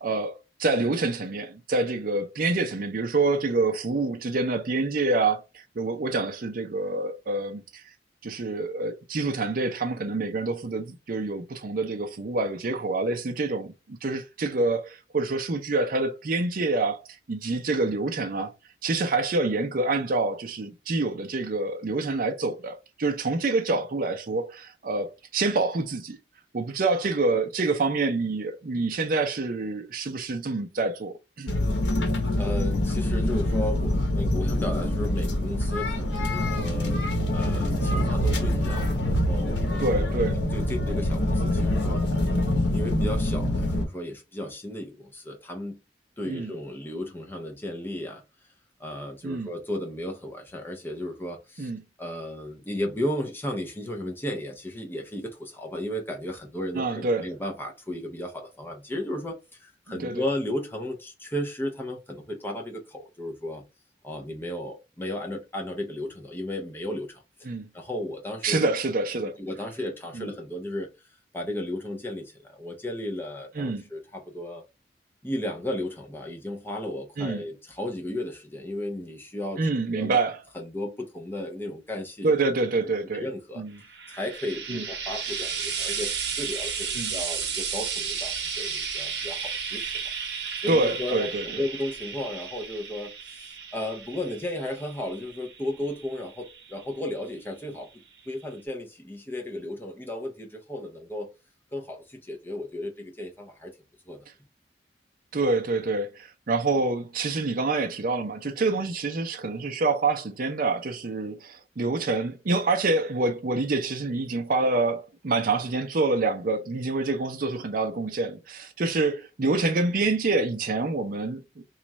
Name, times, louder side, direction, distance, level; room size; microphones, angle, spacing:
voice 1, 0.0-7.8 8.2-18.5 18.8-26.2 26.5-31.5 39.8-40.4 46.2-46.5 49.2-49.5 51.6-51.8 56.7-57.3 59.9-60.2 67.5-67.7 68.4-69.4 70.1-70.3 73.6-73.8 77.2-77.4 79.6-80.4 82.2-83.3 83.6-83.8 84.7-84.9 86.9-87.1 90.7-91.6 105.3-121.6, right 3 dB, 50° right, 0.5 m, -27 dB
sound 1, 31.5-43.9, left 1 dB, 90° left, 0.8 m, -25 dB
voice 2, 32.3-39.8 40.2-40.3 40.5-45.8 46.2-48.2 48.8-51.7 52.0-63.6 64.0-67.5 67.7-68.6 69.4-70.9 71.3-74.6 75.2-80.2 80.5-82.3 83.1-83.6 84.1-90.0 90.6-101.3 101.7-103.7 104.1-104.2, left 1 dB, 10° left, 0.7 m, -34 dB
Frying (food), 83.8-97.2 98.2-98.3, right 6 dB, 70° right, 0.9 m, -33 dB
3.0 x 2.4 x 4.0 m
head